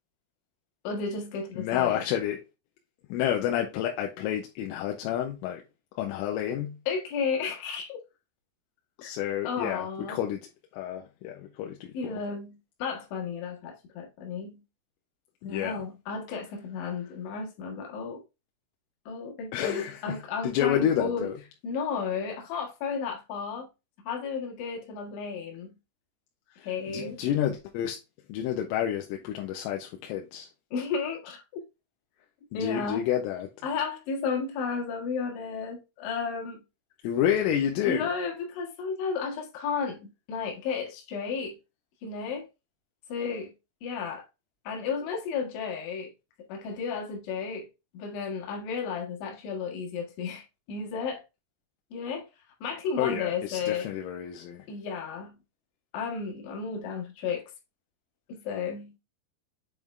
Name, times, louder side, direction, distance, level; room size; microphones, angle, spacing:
voice 1, 0.9-2.0 6.9-8.0 9.0-9.1 9.4-10.2 11.9-14.6 15.4-18.2 19.1-21.3 21.6-23.7 24.1-25.8 26.6-27.2 30.7-31.7 32.5-33.1 33.6-36.6 37.8-41.6 42.0-42.5 43.1-43.5 43.8-44.2 44.7-46.1 46.5-47.7 47.9-50.4 50.7-51.2 51.9-52.3 52.6-53.9 54.7-55.4 55.9-57.5 58.3-59.0, left 5 dB, 70° left, 3.7 m, -33 dB
voice 2, 1.6-2.4 3.1-5.6 6.0-6.8 9.0-12.2 15.5-15.8 19.5-20.2 20.4-21.4 26.6-28.0 28.3-30.5 32.5-33.5 37.0-38.1 53.0-54.6, left 10 dB, 85° left, 3.3 m, -29 dB
7.8 x 3.6 x 3.3 m
omnidirectional pair, 5.7 m